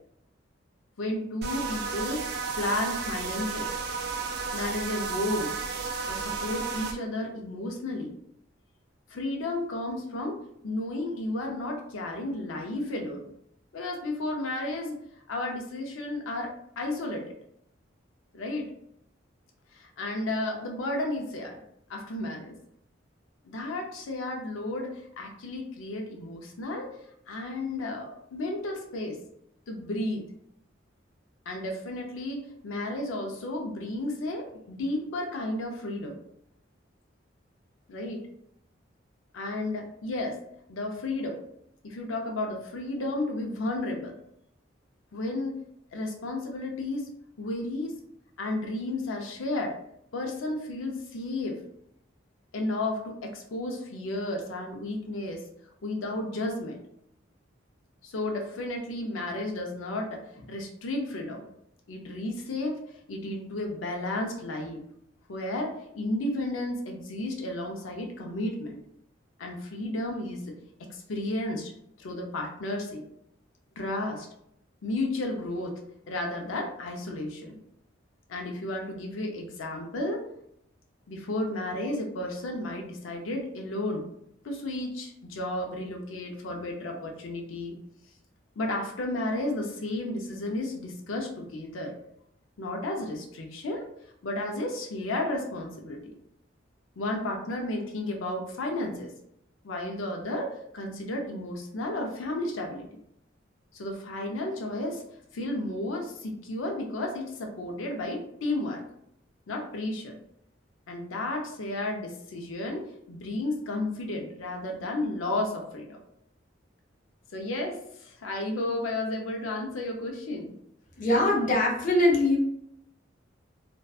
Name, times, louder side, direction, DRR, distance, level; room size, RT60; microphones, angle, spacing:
voice 1, 1.0-2.2 2.6-3.7 4.5-5.5 6.1-8.1 9.1-10.4 10.6-13.2 13.7-15.0 15.3-17.3 18.3-18.7 19.7-21.6 21.9-22.6 23.4-27.0 27.3-29.2 29.7-30.3 31.5-36.2 37.9-38.3 39.3-40.4 40.7-41.4 41.8-44.2 45.1-45.6 45.9-47.1 47.4-48.0 48.4-49.8 50.1-51.6 52.5-55.4 55.8-56.8 58.0-61.4 61.9-62.8 63.1-64.8 65.3-68.8 69.4-70.4 70.8-71.7 72.0-73.0 73.8-74.3 74.8-75.7 76.1-77.6 78.3-80.2 81.1-84.0 84.4-87.8 88.6-91.9 92.6-93.9 94.2-96.1 97.0-99.1 99.6-102.9 103.7-105.0 105.3-108.8 109.5-110.2 110.9-116.0 117.3-120.5, left 2 dB, 90° left, 2 dB, 0.5 m, -33 dB
sound 1, 1.4-6.9, right 5 dB, 55° right, 0.4 m, -33 dB
voice 2, 121.0-122.4, left 1 dB, 40° left, -1 dB, 0.5 m, -22 dB
2.5 x 2.2 x 2.3 m, 0.73 s
head